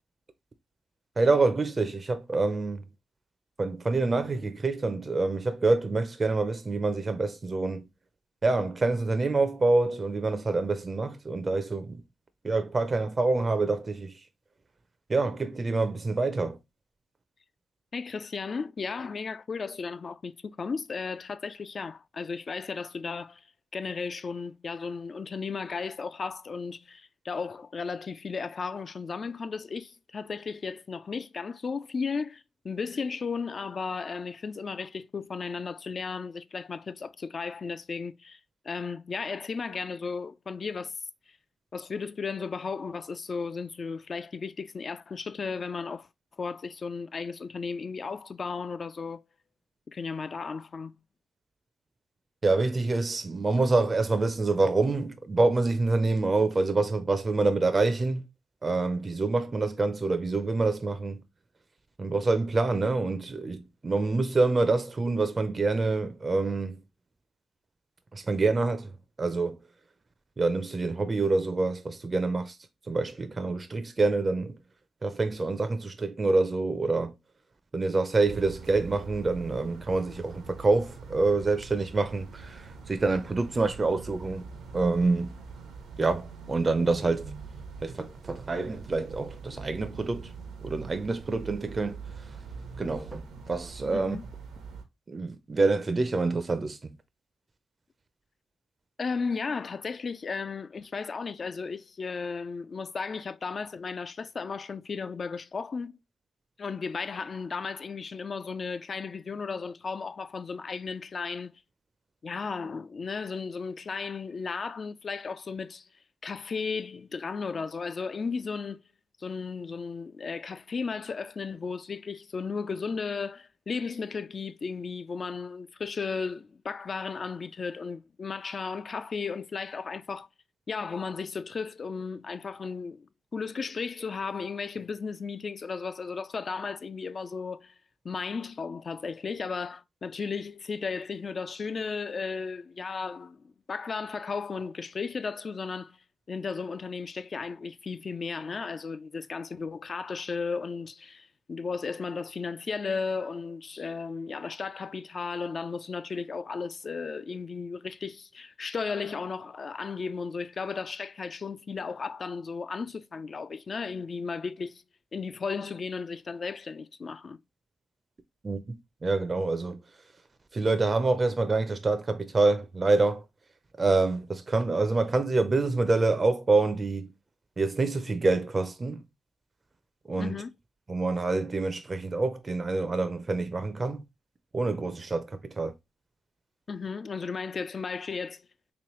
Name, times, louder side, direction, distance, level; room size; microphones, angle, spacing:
voice 1, 1.2-2.9 3.6-7.9 8.4-12.0 12.4-14.2 15.1-16.6 52.4-58.3 58.6-61.2 62.0-66.8 68.1-68.9 69.2-69.6 70.4-72.6 72.9-74.6 75.0-77.1 77.7-84.4 84.7-85.3 86.0-87.3 87.8-90.3 90.6-92.3 92.8-94.2 95.1-97.0 168.4-169.8 170.5-173.2 173.8-177.1 177.6-179.0 180.1-180.4 180.9-184.0 184.5-185.7, right 3 dB, 35° right, 0.5 m, -26 dB
voice 2, 17.9-23.4 23.7-38.4 38.6-41.0 41.7-46.1 46.4-49.2 49.9-50.9 93.9-94.2 99.0-105.9 106.6-111.5 112.2-115.9 116.2-118.8 119.2-130.3 130.7-137.7 138.0-146.0 146.3-164.8 165.1-167.4 180.2-180.5 186.7-188.5, left 5 dB, 45° left, 0.3 m, -35 dB
sound 1, 78.3-94.8, right 4 dB, 85° right, 0.8 m, -43 dB
3.4 x 3.0 x 3.0 m
cardioid pair, 75°, 0 cm